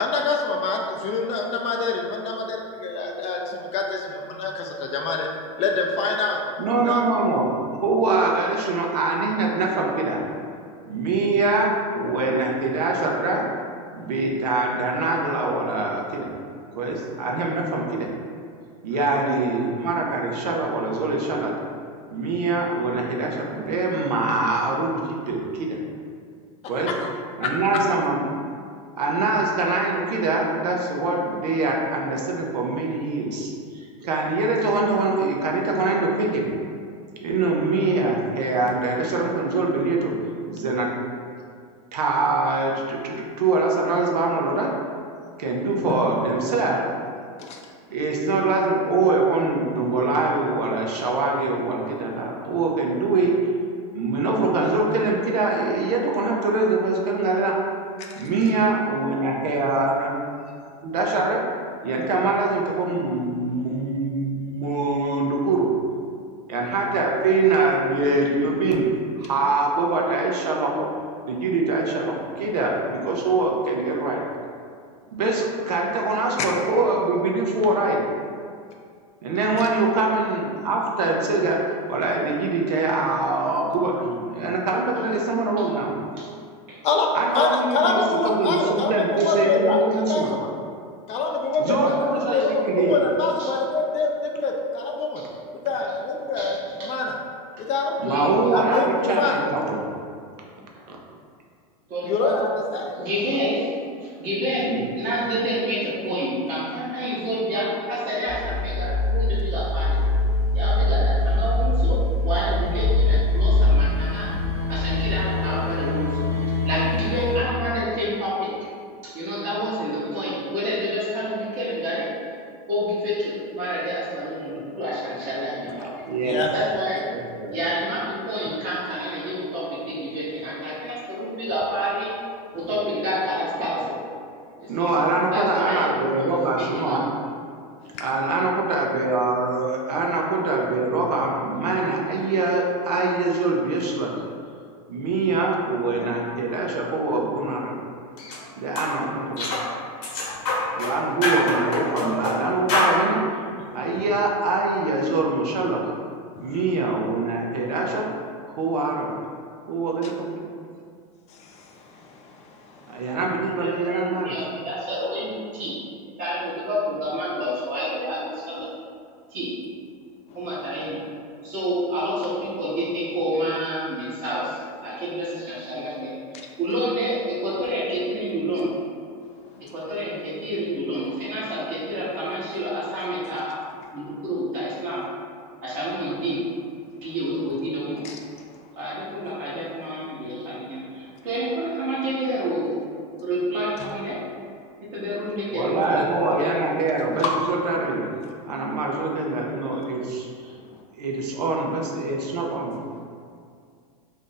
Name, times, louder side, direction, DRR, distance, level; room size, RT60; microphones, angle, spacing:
voice 1, 0.0-5.3 5.6-6.4 6.8-7.0 18.9-19.1 27.0-27.1 27.4-27.6 45.9-46.0 47.4-47.6 58.0-58.3 86.8-87.1 87.3-89.8 90.1-90.5 91.1-95.2 95.6-96.6 96.8-97.1 97.6-98.0 98.5-99.4 102.0-102.9 126.2-126.5 137.8-138.1 146.0-146.1 150.2-150.6 153.6-154.0 156.4-156.6 160.0-160.1 161.3-163.1 188.0-188.2 197.2-197.5, left 4 dB, 35° left, 1 dB, 0.4 m, -26 dB
voice 2, 6.6-7.5 7.8-10.2 10.8-13.4 13.9-16.3 16.8-18.1 18.8-21.5 22.1-25.8 26.7-26.9 27.4-28.2 29.0-36.5 37.2-40.1 40.5-40.9 41.9-44.7 45.4-46.9 47.9-53.3 53.9-57.5 58.2-60.3 60.8-61.4 61.8-65.7 66.5-68.8 69.2-70.9 71.2-74.2 75.1-78.0 79.2-81.6 81.9-85.9 87.1-90.3 91.6-93.0 98.0-99.8 100.9-101.0 104.6-104.9 126.0-126.4 127.1-127.5 134.7-137.1 138.0-144.1 144.9-147.7 148.6-149.5 150.7-153.2 153.7-155.8 156.4-158.1 158.5-159.1 159.7-160.3 162.9-164.3 195.5-198.0 198.4-200.5 201.0-202.7, right 3 dB, 85° right, -1 dB, 0.6 m, -23 dB
voice 3, 96.2-97.0 98.0-98.6 100.7-100.8 101.9-102.4 102.9-110.1 110.5-114.3 114.7-116.3 116.6-118.7 119.0-122.4 122.7-126.0 126.5-127.1 127.5-132.1 132.5-134.0 134.6-134.9 135.3-137.0 140.1-140.2 163.2-163.3 163.6-165.8 166.2-168.7 169.3-169.5 170.3-171.0 171.4-176.1 176.6-178.7 179.7-185.1 185.6-186.5 187.0-188.0 188.8-192.8 193.2-194.3 194.8-196.6, equal, 40° right, -7 dB, 0.9 m, -28 dB
sound 1, 108.3-117.4, left 2 dB, 10° left, 0.7 m, -22 dB
sound 2, 148.2-148.4 148.8-148.9 149.4-149.6 150.0-150.9 151.2-152.4 152.7-152.9, left 2 dB, 60° left, 1.0 m, -24 dB
2.6 x 2.5 x 3.8 m, 2.2 s
hypercardioid pair, 115°, 20 cm